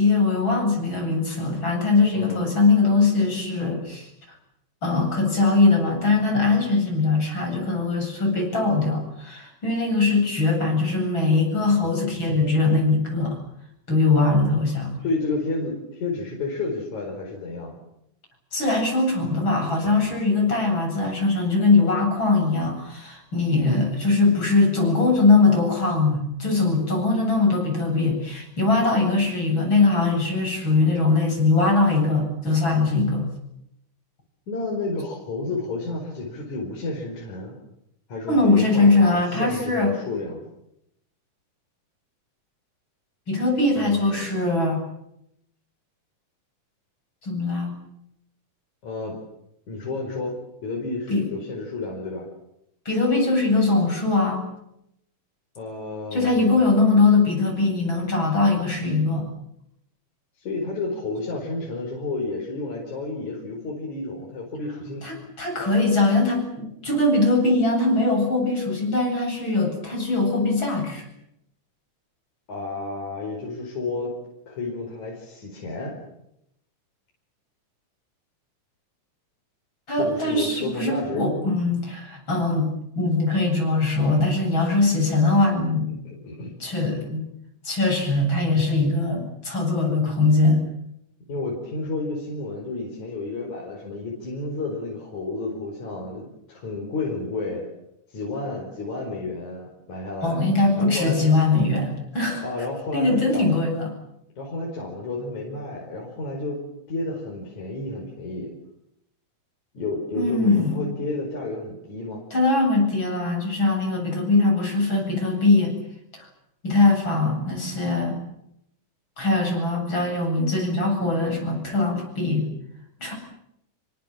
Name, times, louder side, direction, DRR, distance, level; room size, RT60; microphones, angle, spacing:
voice 1, 0.0-4.1 4.8-13.4 13.9-15.0 18.5-33.3 38.3-40.0 43.3-44.9 47.2-47.7 51.1-51.3 52.9-54.4 56.1-59.3 65.0-71.1 79.9-85.9 86.6-87.3 87.6-90.6 100.2-102.4 102.9-103.9 110.2-110.9 112.3-115.7 116.1-116.3 116.6-118.2 119.2-122.5 123.0-123.1, left 3 dB, 35° left, 2 dB, 8.9 m, -21 dB
voice 2, 2.1-2.5 11.8-11.9 12.3-12.5 15.0-17.8 19.6-20.2 32.8-32.9 34.5-37.6 38.1-40.5 43.8-44.3 48.8-49.2 49.7-52.3 55.6-56.7 60.4-65.1 72.5-74.2 74.5-76.0 79.9-81.3 85.8-86.6 91.3-97.7 98.1-100.4 100.8-101.2 102.4-103.6 104.4-106.6 106.9-108.5 109.7-112.3, left 3 dB, 65° left, -2 dB, 6.3 m, -31 dB
28.5 x 24.5 x 7.6 m, 0.79 s
omnidirectional pair, 3.6 m